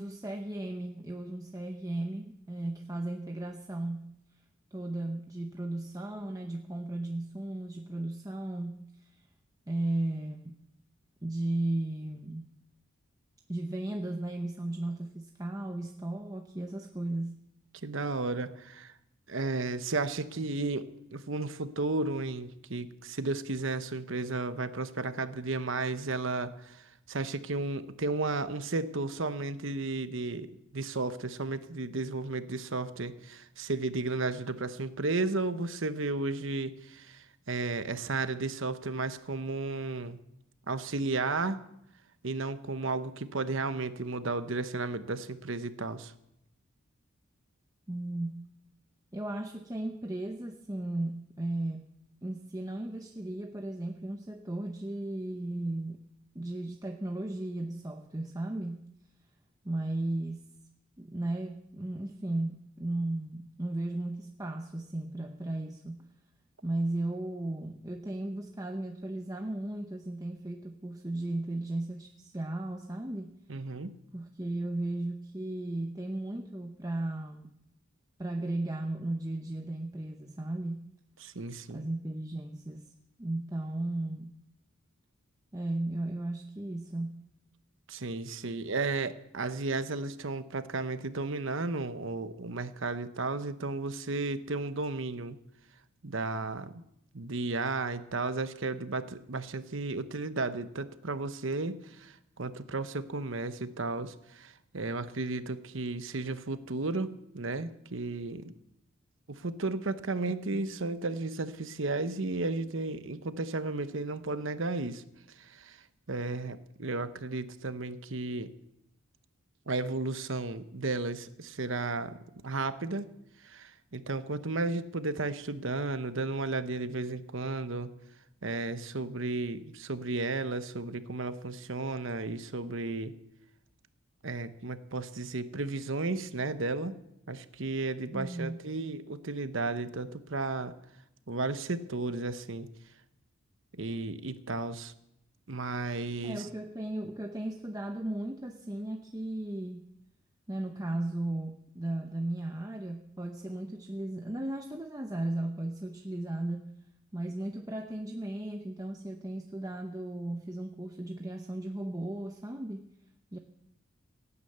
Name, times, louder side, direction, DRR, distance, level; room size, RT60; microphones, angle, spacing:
voice 1, 0.0-4.1 4.7-9.1 9.7-10.5 11.2-12.5 13.5-17.5 47.9-48.5 49.1-51.9 52.2-56.0 56.3-58.9 59.6-60.5 61.0-66.1 66.6-73.3 74.1-77.5 78.2-80.9 81.7-82.9 83.2-84.3 85.5-87.3 138.1-138.6 146.2-149.9 150.5-156.7 157.1-162.9 163.3-163.4, right 1 dB, 15° right, 4 dB, 0.7 m, -35 dB
voice 2, 17.8-18.9 19.3-40.2 40.7-41.6 42.2-46.1 73.5-73.9 81.2-81.9 87.9-95.4 96.0-96.8 97.1-108.5 109.3-115.0 115.4-115.8 116.1-118.5 119.7-122.2 122.4-123.1 123.4-127.9 128.4-133.1 134.2-136.9 137.3-140.7 141.3-142.7 143.7-144.9 145.5-146.5, right 3 dB, 65° right, 12 dB, 1.0 m, -33 dB
17.5 x 9.8 x 8.0 m, 0.81 s
head